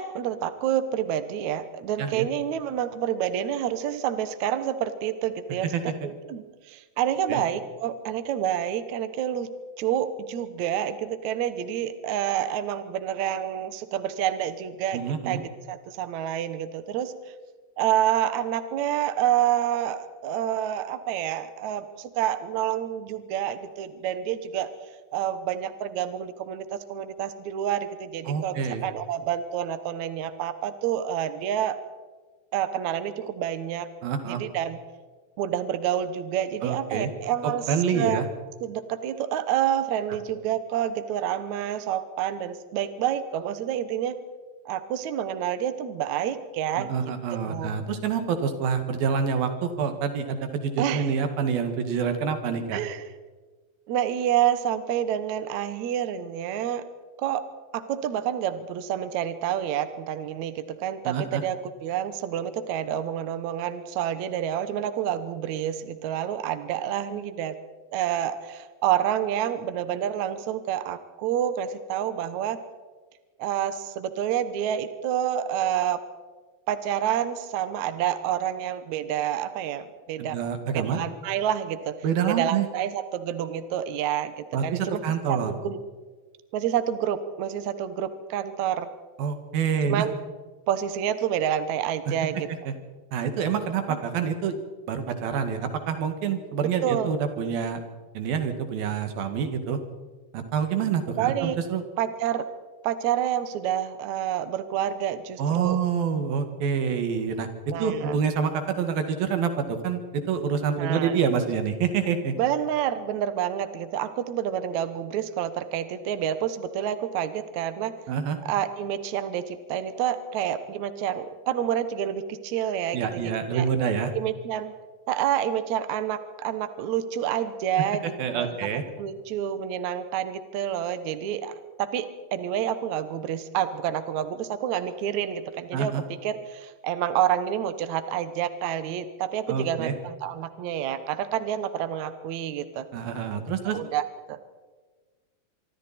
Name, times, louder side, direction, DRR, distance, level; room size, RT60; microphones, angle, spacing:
voice 1, 0.0-5.7 6.0-9.5 9.8-17.1 17.8-24.7 25.1-31.8 32.5-33.9 34.3-34.8 35.4-37.7 37.9-38.2 38.6-44.2 44.7-46.9 47.5-47.8 50.8-51.1 52.7-53.1 53.9-56.8 57.2-57.4 57.7-61.6 61.8-67.6 67.9-72.6 73.4-76.0 76.7-80.4 80.7-82.0 82.3-85.0 85.3-85.8 86.5-88.9 89.8-90.2 90.7-92.5 93.9-94.0 96.8-97.1 101.2-101.6 102.0-102.5 102.8-105.8 107.7-108.2 110.8-111.2 112.4-117.9 118.5-123.7 124.1-124.7 125.1-128.0 128.3-128.7 129.0-132.1 132.3-142.9 143.6-144.4, right 10 dB, 65° right, 11 dB, 2.2 m, -28 dB
voice 2, 14.9-15.4 28.3-28.8 34.0-34.4 36.6-37.1 37.4-38.3 46.8-52.8 61.1-61.4 80.2-81.0 82.0-82.7 84.5-85.5 89.2-90.1 92.1-92.2 92.7-92.8 93.1-94.5 94.9-97.8 98.2-99.8 100.3-101.8 105.4-112.3 118.1-118.4 122.9-124.1 128.2-128.8 135.7-136.0 139.5-140.0 142.9-143.8, right 7 dB, 80° right, 7 dB, 3.7 m, -27 dB
25.5 x 24.5 x 4.3 m, 1.4 s
omnidirectional pair, 4.1 m